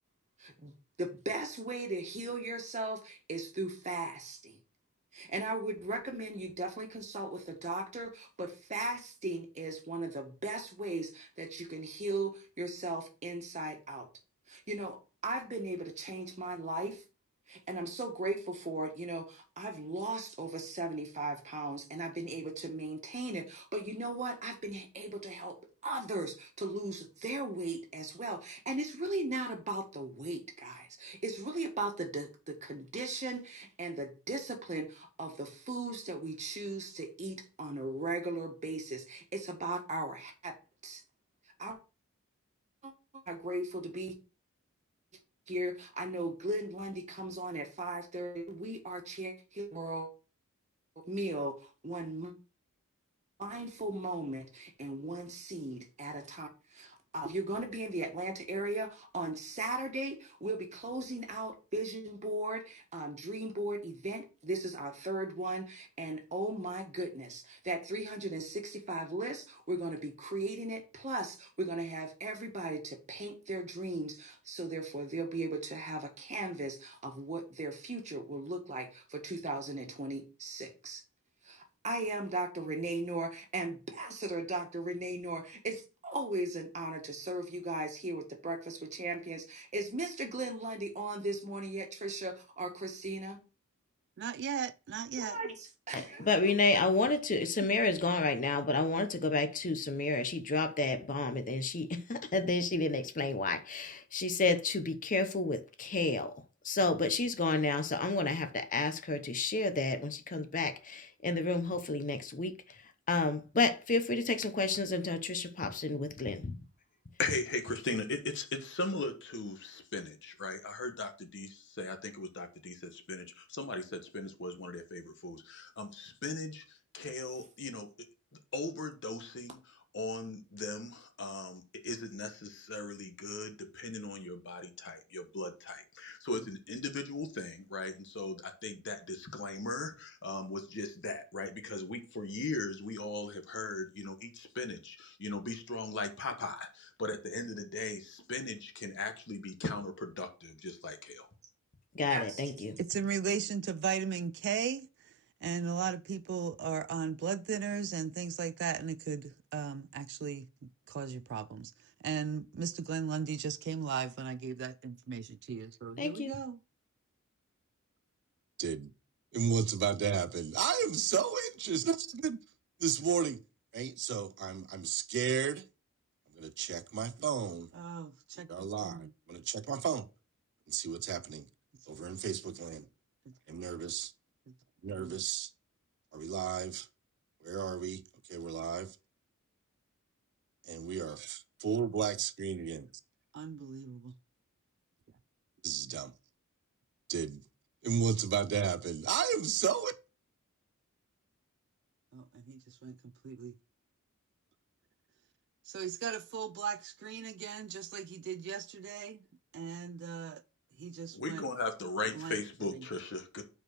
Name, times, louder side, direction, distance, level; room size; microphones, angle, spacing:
voice 1, 0.4-0.7 1.0-4.6 5.1-14.0 14.5-15.0 15.2-17.0 17.5-40.6 40.8-41.0 41.6-41.8 42.8-44.2 45.5-50.1 51.1-52.3 53.4-81.0 81.4-93.4 95.2-96.3 97.6-97.7 152.1-152.6, right 2 dB, 35° right, 1.5 m, -37 dB
voice 2, 94.2-95.4 152.8-154.9 155.4-160.5 160.9-161.7 162.0-166.6 168.6-168.9 169.3-172.4 172.8-173.4 173.7-175.7 176.3-180.1 180.7-181.5 181.9-182.9 183.5-184.1 184.8-185.5 186.1-186.9 187.4-188.0 188.3-189.0 190.7-192.9 193.3-194.1 195.6-196.1 197.1-197.4 197.8-200.0 202.1-203.0 203.2-203.5 205.7-209.2 209.5-210.4 210.8-211.4 212.2-212.4, right 7 dB, 55° right, 0.3 m, -35 dB
voice 3, 95.9-112.8 113.1-116.6 151.9-152.8 166.0-166.4, left 3 dB, 40° left, 0.7 m, -31 dB
voice 4, 117.2-127.9 128.5-151.3 211.1-213.4, left 2 dB, 55° left, 1.2 m, -38 dB
5.4 x 4.5 x 6.1 m
head